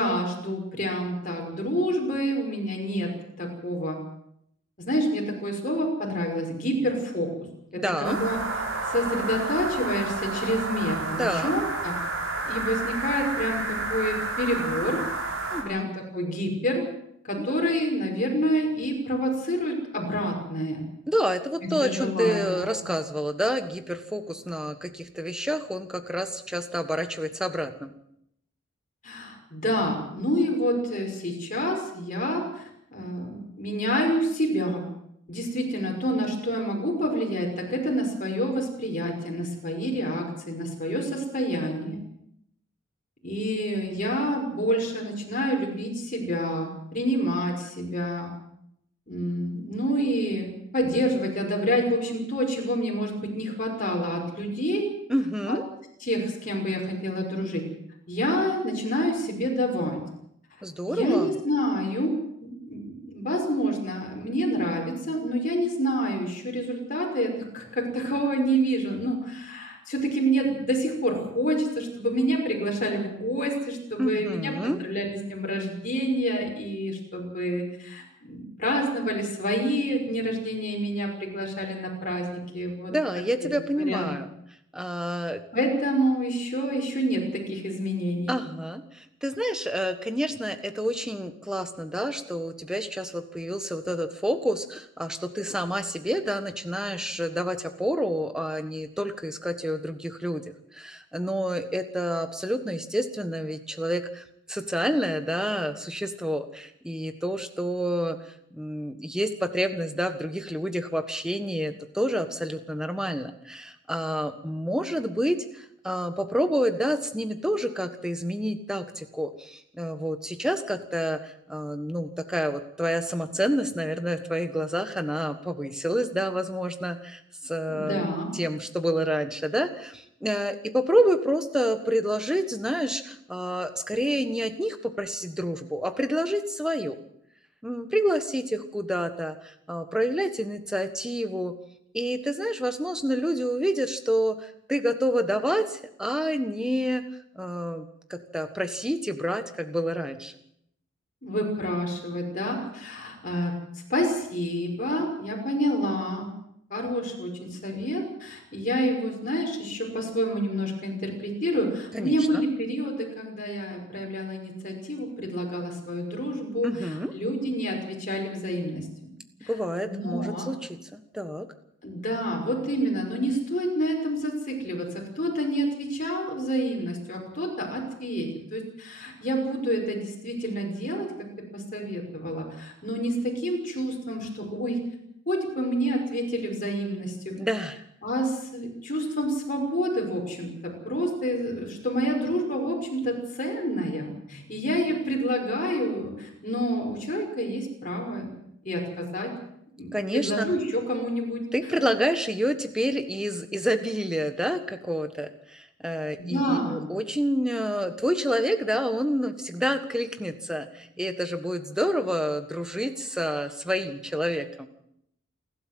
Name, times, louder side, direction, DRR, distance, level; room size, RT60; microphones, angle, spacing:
voice 1, 0.0-3.1 3.4-4.0 4.8-7.3 7.7-8.4 8.9-11.9 12.5-15.0 15.6-16.9 17.2-20.8 21.6-22.9 29.0-34.8 35.3-42.0 43.2-48.3 49.1-50.5 50.7-54.9 55.5-55.6 56.1-57.6 58.1-60.0 60.9-62.2 62.4-82.9 83.4-84.1 85.5-88.3 127.7-128.3 151.2-153.5 153.9-156.3 156.7-168.9 169.4-169.5 169.9-170.5 171.8-174.9 175.2-181.1 181.5-184.8 185.3-187.3 188.0-198.3 198.6-199.3 199.8-201.4 206.2-206.8, equal, 40° left, 1 dB, 5.7 m, -28 dB
voice 2, 7.8-8.2 11.1-11.5 15.5-15.9 17.4-17.5 21.1-27.9 55.1-55.6 60.6-61.3 74.0-74.8 82.9-84.3 84.7-85.4 88.3-100.4 100.7-108.2 108.5-128.1 128.3-137.0 137.6-141.6 141.9-147.0 147.3-147.8 148.1-150.3 161.9-162.4 166.6-167.1 169.4-171.5 187.4-187.8 199.9-200.4 201.5-214.7, equal, 5° right, 8 dB, 1.4 m, -28 dB
sound 1, 8.0-15.6, right 3 dB, 70° right, 5.4 m, -30 dB
28.0 x 12.5 x 7.7 m, 0.74 s
head